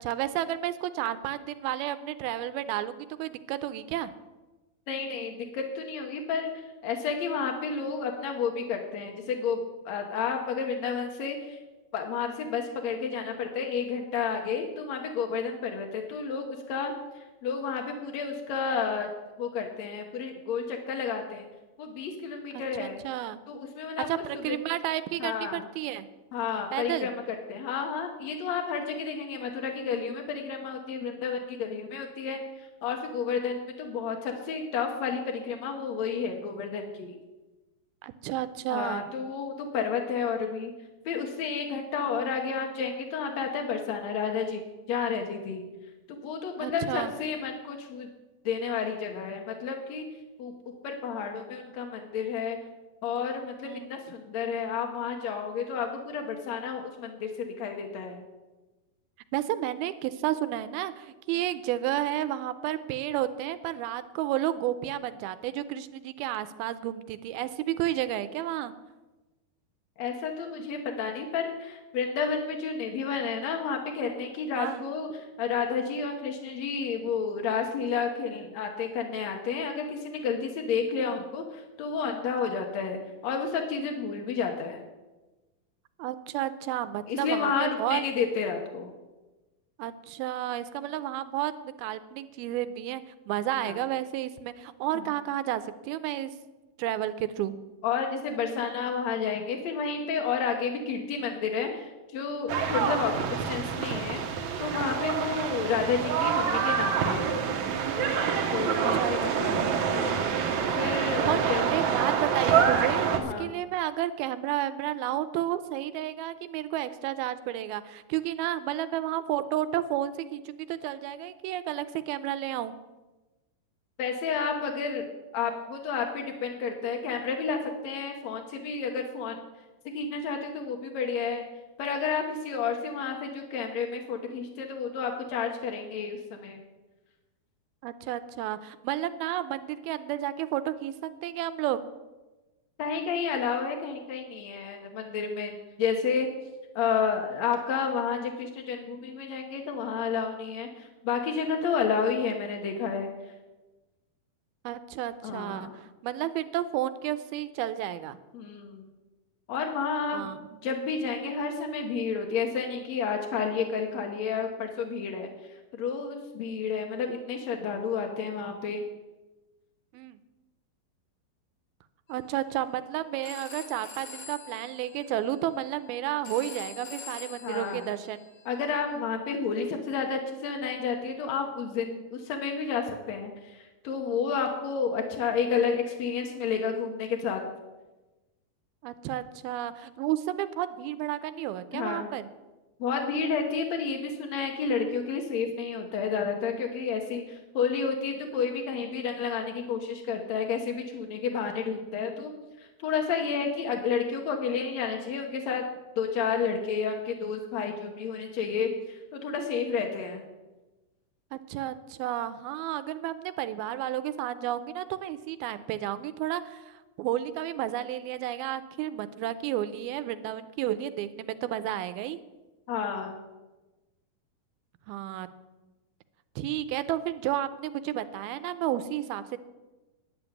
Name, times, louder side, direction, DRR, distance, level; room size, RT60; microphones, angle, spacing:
voice 1, 0.0-4.1 22.8-23.4 24.0-26.1 26.7-27.1 38.0-39.1 46.6-47.1 53.6-53.9 59.3-68.7 74.6-74.8 86.0-88.0 89.8-96.3 96.8-97.6 108.8-109.7 111.3-122.7 137.8-141.9 154.6-158.2 160.1-160.4 169.9-170.2 172.1-178.2 188.8-192.3 211.3-222.2 224.9-225.3 226.4-229.4, right 13 dB, 85° right, 12 dB, 2.5 m, -32 dB
voice 2, 4.9-6.5 6.8-11.6 11.9-16.9 17.4-19.1 19.4-21.5 21.8-23.0 23.5-24.1 24.5-24.6 25.2-25.6 26.3-37.2 38.7-40.7 41.0-44.6 44.9-45.6 46.1-48.1 48.4-50.0 50.4-50.5 50.8-52.6 53.0-58.2 70.0-84.8 87.1-88.9 93.6-93.8 94.9-95.1 97.8-107.5 108.5-110.3 110.7-112.1 113.2-113.5 124.0-125.0 125.3-129.4 129.8-131.4 131.8-136.6 142.8-146.3 146.7-153.1 155.2-155.7 158.3-158.9 159.5-160.3 160.6-165.3 165.7-168.8 177.4-177.9 178.4-187.4 191.7-192.1 192.8-202.3 202.6-205.6 206.0-210.2 222.7-223.1, left 6 dB, 70° left, 2 dB, 1.8 m, -31 dB
sound 1, 102.5-113.2, right 7 dB, 65° right, 1.9 m, -27 dB
Telephone, 172.1-179.0, left 5 dB, 50° left, 1.7 m, -47 dB
10.5 x 7.0 x 9.2 m, 1.1 s
omnidirectional pair, 4.3 m